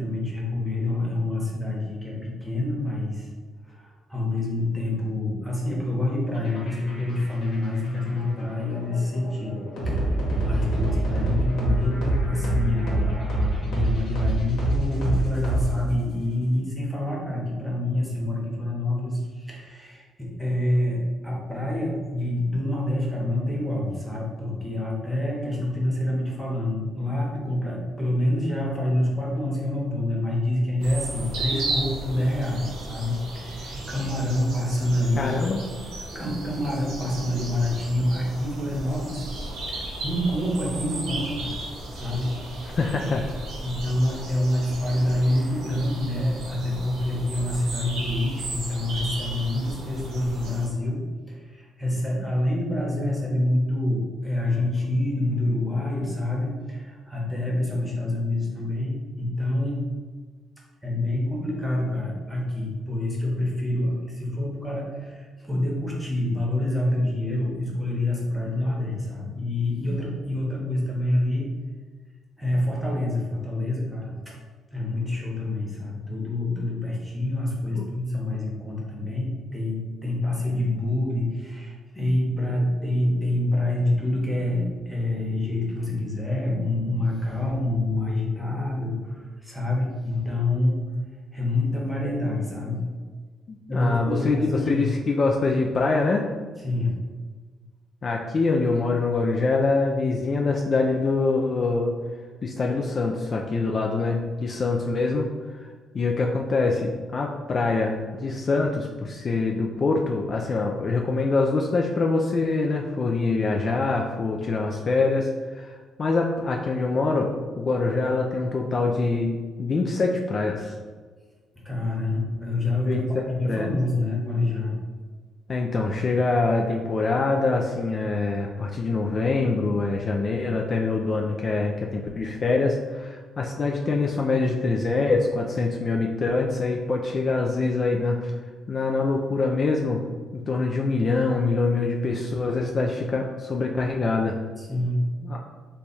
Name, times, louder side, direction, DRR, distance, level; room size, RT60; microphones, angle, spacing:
voice 1, 0.0-3.3 3.7-35.3 36.1-39.3 39.7-41.6 41.9-42.4 42.6-42.7 43.6-51.0 51.3-59.8 60.8-71.5 72.4-74.3 74.7-90.8 91.3-92.8 93.7-94.8 96.6-96.9 121.6-124.7 144.6-145.1, left 1 dB, ahead, -4 dB, 1.1 m, -27 dB
sound 1, 6.3-16.1, right 1 dB, 85° left, 1.1 m, -26 dB
sound 2, 30.8-50.7, right 1 dB, 85° right, 0.8 m, -35 dB
voice 2, 35.2-35.6 42.7-43.2 77.8-77.9 93.5-96.3 98.0-101.9 102.4-105.6 105.9-120.8 122.9-123.7 125.5-138.3 138.7-140.0 140.3-144.4 145.2-145.4, left 3 dB, 45° left, 0 dB, 0.3 m, -24 dB
3.2 x 2.3 x 4.1 m, 1.5 s
cardioid pair, 90°, 0 cm